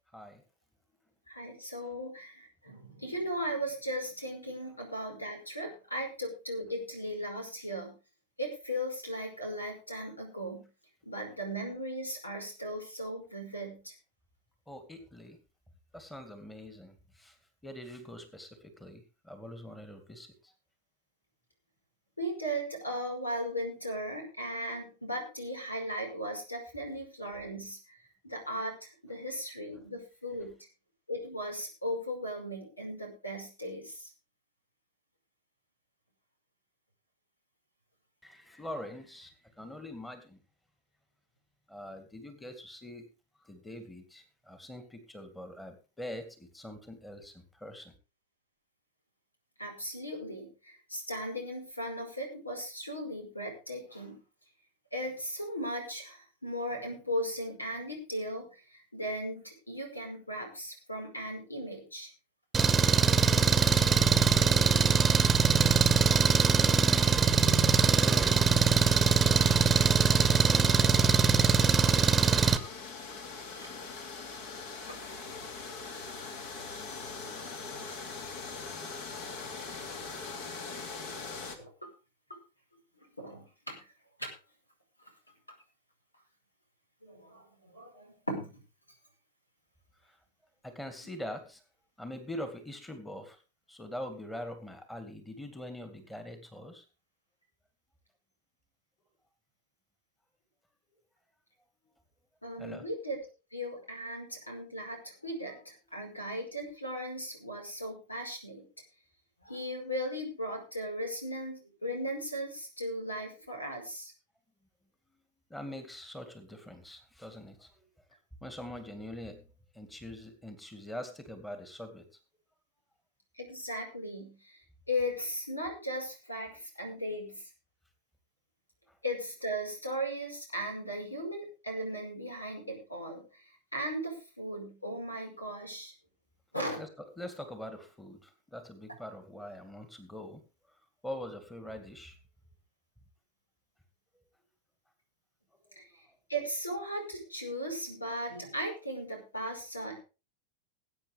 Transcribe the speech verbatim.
Hi. Hi, so you know, I was just thinking about that trip I took to Italy last year. It feels like a lifetime ago, but the memories are still so vivid. Oh, Italy. That sounds amazing. Where did you go specifically? I've always wanted to visit. We did a wild winter, and but the highlight was definitely Florence. The art, the history, the food. It was overwhelming in the best days. Florence, I can only imagine. Uh, did you get to see the David? I've seen pictures, but I bet it's something else in person. Absolutely. Standing in front of it was truly breathtaking. It's so much more imposing and detailed than you can grasp from an image. I can see that. I'm a bit of a history buff, so that would be right up my alley. Did you do any of the guided tours? Uh, Hello? we did view, and I'm glad we did. Our guide in Florence was so passionate. He really brought the resonance, Renaissance to life for us. That makes such a difference, doesn't it? When someone genuinely enthus- enthusiastic about the subject. Exactly. It's not just facts and dates, it's the stories and the human element behind it all. And the food, oh my gosh. Let's talk, let's talk about the food. That's a big part of why I want to go. What was your favorite dish? It's so hard to choose, but I think the pasta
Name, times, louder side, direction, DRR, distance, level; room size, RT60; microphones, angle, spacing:
voice 1, 1.3-7.9 8.4-10.6 11.0-13.9 22.2-28.0 28.2-30.5 31.1-34.1 49.6-54.2 54.9-62.1 70.1-70.5 72.5-72.7 73.6-73.7 74.9-75.1 75.6-75.7 81.1-81.2 81.8-81.9 82.3-82.4 83.2-83.8 84.2-84.4 87.0-88.6 102.4-103.2 103.5-108.7 109.4-114.1 123.4-124.6 124.9-127.4 129.0-133.2 133.7-135.9 136.5-136.8 145.8-145.9 146.3-150.0, equal, 80° left, 4 dB, 5.1 m, -37 dB
voice 2, 14.7-15.4 15.9-17.4 17.6-20.5 38.2-40.4 41.7-43.0 43.4-47.9 90.0-90.2 90.6-91.6 92.0-93.4 93.7-96.8 102.6-102.9 115.5-117.7 118.4-119.4 119.7-122.1 136.8-140.4 141.0-142.2 145.7-145.8, left 1 dB, 5° left, 8 dB, 2.2 m, -44 dB
Engine, 62.5-72.6, right 5 dB, 15° right, 1.2 m, -23 dB
sound 1, 67.6-81.6, left 4 dB, 45° left, 2.6 m, -42 dB
20.5 x 8.9 x 3.6 m, 0.31 s
figure-of-eight pair, 90°, 0 cm